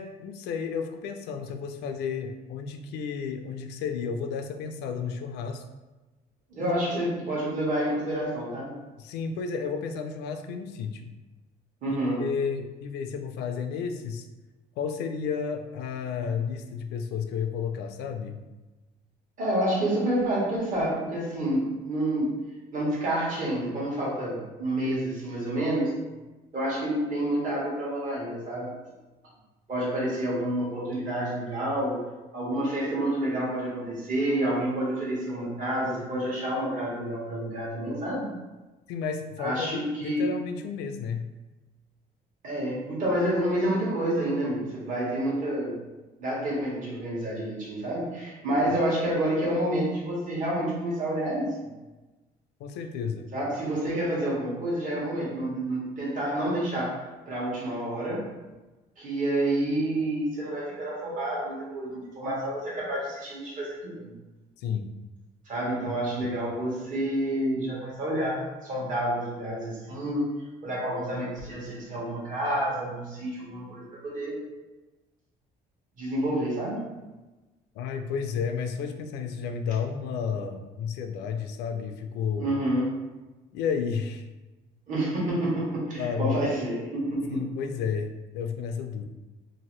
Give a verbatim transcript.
Não sei, eu fico pensando se eu fosse fazer, onde que, onde que seria? Eu vou dar essa pensada no churrasco. Eu acho que você pode levar em consideração, tá? Sim, pois é, eu vou pensar no churrasco e no sítio. E Uhum. ver, e ver se eu vou fazer nesses, qual seria a lista de pessoas que eu ia colocar, sabe? É, eu acho que é super válido pensar, porque assim, não, não descarte ainda, como falta um mês, assim, mais ou menos, eu acho que tem muita água para rolar ainda, sabe? Pode aparecer alguma oportunidade legal, alguma festa muito legal pode acontecer, alguém pode oferecer uma casa, você pode achar uma casa legal para alugar também, sabe? Sim, mas falta Acho que literalmente um mês, né? é. Então, mas é- um mês é muita coisa ainda, amigo. Você vai ter muita. Dá tempo ainda de organizar direitinho, sabe? Mas eu acho que agora que é o momento de você realmente começar a olhar isso, Com certeza. sabe? Se você quer fazer alguma coisa, já é o momento. Não, não- tentar não deixar para a última hora, que aí você não vai ficando afobado, muita coisa, muita informação, você é capaz de desistir de fazer tudo, Sim. sabe? Então, eu acho legal você já começar a olhar, sondar alguns lugares assim, olhar com alguns amigos seus se eles têm alguma casa, algum sítio, alguma coisa para poder desenvolver, sabe? Ai, pois é, mas só de pensar nisso já me dá uma ansiedade, sabe? E fico. Uhum. E aí? Qual Sabe? vai ser? Sim, pois é. Eu fico nessa dúvida.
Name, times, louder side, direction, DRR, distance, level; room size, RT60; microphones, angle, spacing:
voice 1, 0.0-5.6 6.6-6.7 9.0-11.1 11.9-14.3 14.8-18.4 38.9-41.3 52.6-53.3 64.6-64.9 66.2-66.3 77.8-82.5 83.5-84.3 86.0-86.4 87.3-89.0, left 6 dB, 80° left, 7 dB, 0.4 m, -32 dB
voice 2, 6.5-8.7 11.8-12.3 19.4-22.3 22.7-25.9 26.5-28.7 29.7-32.0 32.3-38.4 39.4-40.3 42.4-45.8 46.2-51.7 53.3-58.3 59.0-64.1 65.4-70.3 70.6-74.4 76.0-76.8 82.4-83.0 84.9-87.4, right 1 dB, 50° right, -6 dB, 1.2 m, -29 dB
2.8 x 2.5 x 3.0 m, 1.1 s
cardioid pair, 110°, 17 cm